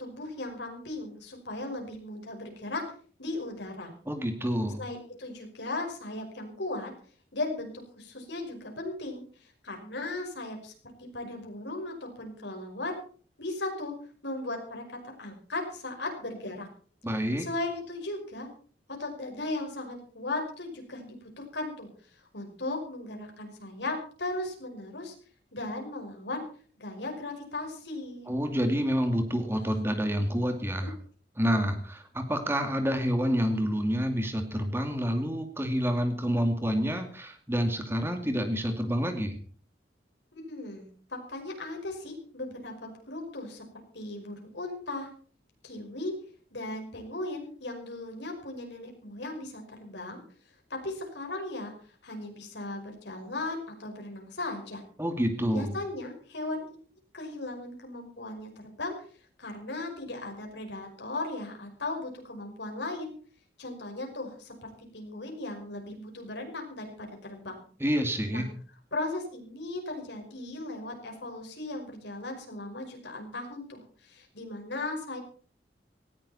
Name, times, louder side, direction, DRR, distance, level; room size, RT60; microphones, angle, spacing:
voice 1, 0.0-2.8 3.2-3.9 4.8-6.9 7.3-7.7 8.0-10.7 11.0-12.9 13.4-13.9 14.2-16.7 17.4-18.5 19.0-21.9 22.3-25.1 25.5-26.4 26.8-28.3 30.8-30.9 40.3-43.6 43.9-45.1 45.6-46.1 46.5-50.2 50.7-51.7 52.0-54.8 55.5-56.8 57.1-59.0 59.4-63.1 63.6-67.6 68.3-68.5 68.9-75.2, left 2 dB, 75° left, 2 dB, 5.5 m, -37 dB
voice 2, 4.1-4.8 17.0-17.5 28.3-30.9 31.4-39.4 55.0-55.8 67.8-68.5, equal, 15° right, 6 dB, 2.4 m, -28 dB
19.0 x 15.0 x 4.3 m, 0.43 s
head